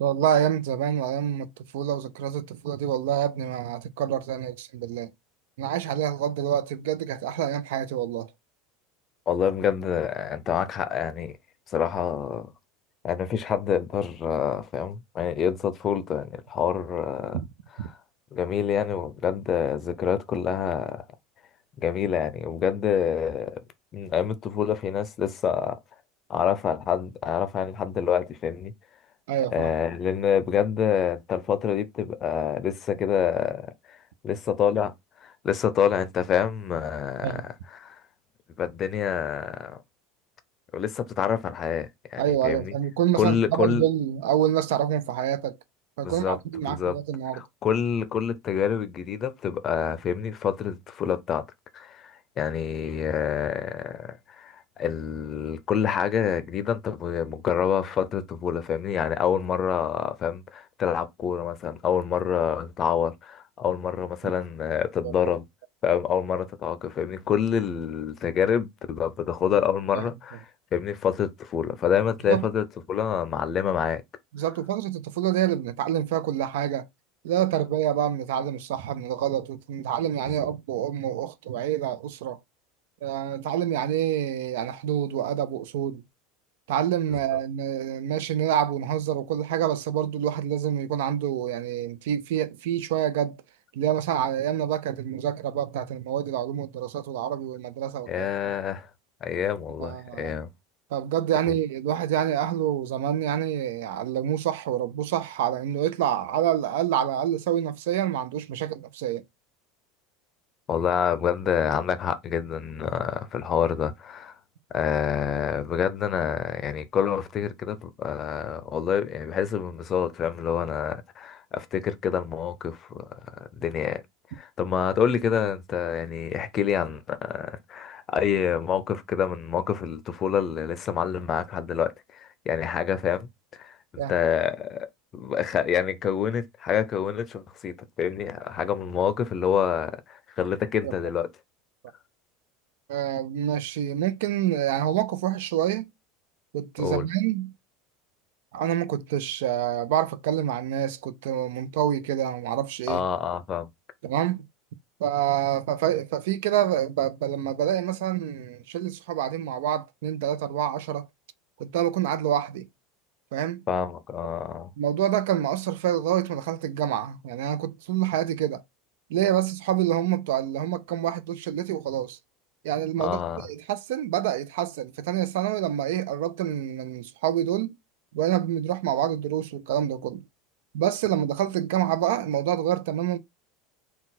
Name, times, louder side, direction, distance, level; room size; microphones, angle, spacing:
voice 1, 0.0-1.5 1.7-5.1 5.6-8.3 29.3-29.7 37.2-37.4 42.2-45.6 46.0-47.4 65.0-65.1 69.9-70.1 72.3-72.5 74.3-76.9 77.2-82.4 83.0-86.0 86.7-93.4 93.7-98.3 99.8-100.4 100.9-109.2 134.0-134.1 140.8-140.9 142.9-145.9 146.5-147.5 148.5-153.0 154.0-154.4 155.0-161.1 161.6-162.7 163.3-163.6 164.8-168.6 169.1-172.2 172.6-177.7 178.1-180.2 180.7-183.2, right 11 dB, 85° right, 0.5 m, -27 dB
voice 2, 9.3-11.4 11.7-12.5 13.0-17.4 18.3-21.1 21.8-23.6 23.9-25.8 26.3-28.7 29.5-34.0 34.2-34.9 35.2-37.3 37.8-38.0 38.6-39.8 40.7-42.7 43.2-43.8 46.0-46.4 46.7-47.0 47.3-51.4 51.7-65.4 65.8-70.4 70.7-74.0 87.1-87.2 98.1-98.9 99.2-100.5 101.5-101.6 110.7-114.3 114.7-123.1 123.6-124.0 124.4-133.3 133.6-133.7 134.1-134.9 135.1-141.3 146.8-147.1 152.9-153.7 163.7-164.7 173.0-173.5, left 8 dB, 30° left, 0.5 m, -27 dB
4.1 x 2.3 x 4.1 m
supercardioid pair, 160°, 0 cm